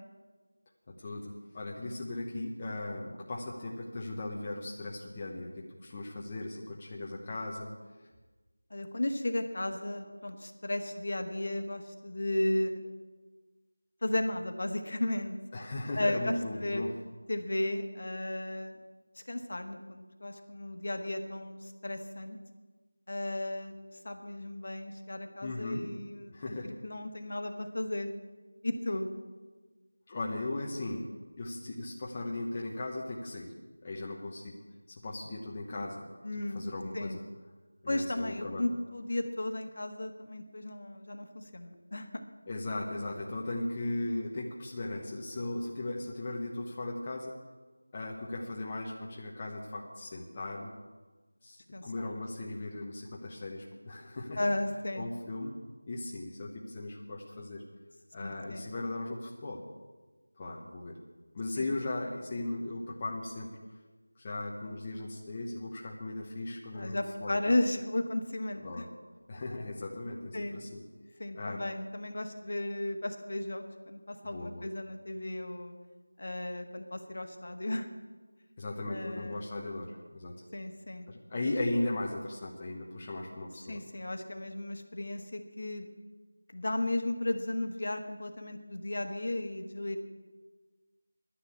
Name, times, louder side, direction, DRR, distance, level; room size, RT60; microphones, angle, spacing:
voice 1, 1.0-7.7 15.5-16.9 25.4-25.8 26.3-26.7 30.1-31.0 31.4-33.5 33.8-34.5 34.9-36.0 36.5-37.2 37.8-38.6 42.5-47.3 47.9-50.7 51.4-54.4 54.9-55.5 55.9-57.6 58.1-59.6 60.4-61.0 61.3-63.5 64.2-67.6 68.5-68.8 69.3-70.8 71.3-71.6 74.3-74.7 78.6-80.3 81.1-83.8, left 2 dB, 15° left, -3 dB, 0.9 m, -37 dB
voice 2, 8.7-12.7 14.0-15.3 15.9-16.8 17.3-18.8 19.3-22.4 23.1-23.7 24.0-28.1 28.6-29.1 36.2-36.6 36.9-37.2 37.9-42.2 51.7-52.1 54.4-55.0 58.2-58.7 61.6-61.7 66.7-68.9 70.3-70.6 71.2-75.8 76.2-77.9 78.9-79.4 80.5-81.1 83.7-85.9 86.5-90.0, left 1 dB, 45° left, 6 dB, 1.4 m, -34 dB
11.0 x 10.5 x 8.5 m, 1.3 s
figure-of-eight pair, 175°, 0 cm